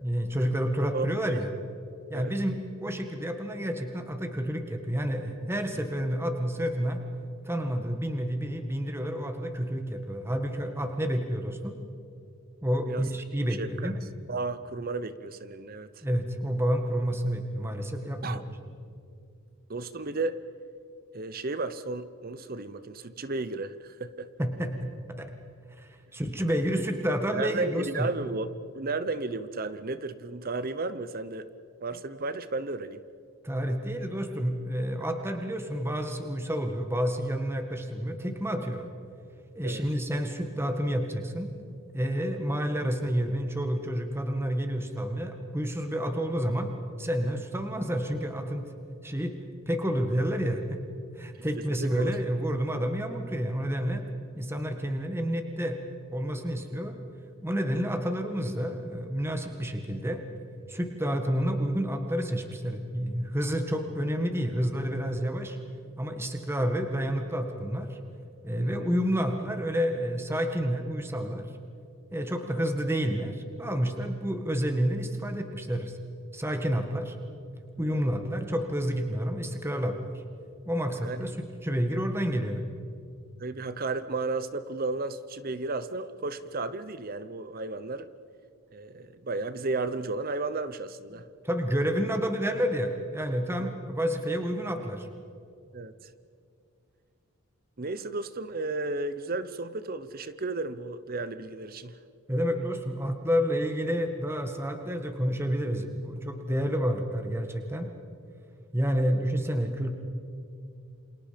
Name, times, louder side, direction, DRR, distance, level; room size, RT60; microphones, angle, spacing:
voice 1, 0.0-1.5 2.1-7.0 7.4-11.7 12.6-14.0 16.0-18.5 24.4-25.3 25.8-28.1 33.4-38.9 39.5-41.5 41.9-46.7 47.0-48.7 49.0-49.4 49.6-50.8 51.2-54.0 54.3-55.8 56.1-56.9 57.4-60.2 60.7-65.6 66.0-68.0 68.4-71.5 72.1-76.0 76.3-77.1 77.8-80.2 80.6-81.4 81.6-82.6 91.4-95.1 102.3-107.9 108.7-109.9, equal, 10° right, 5 dB, 1.8 m, -29 dB
voice 2, 0.9-1.4 2.1-2.3 12.9-13.1 13.6-13.9 14.3-16.0 18.2-18.4 19.7-20.4 21.1-24.3 27.3-31.5 31.8-33.0 39.6-39.8 51.8-52.2 52.7-52.9 68.6-68.9 77.8-78.0 81.0-81.2 83.4-88.1 88.7-91.3 93.6-93.7 95.7-96.1 97.8-102.0, right 3 dB, 40° right, 13 dB, 0.8 m, -33 dB
28.5 x 27.5 x 5.2 m, 2.5 s
head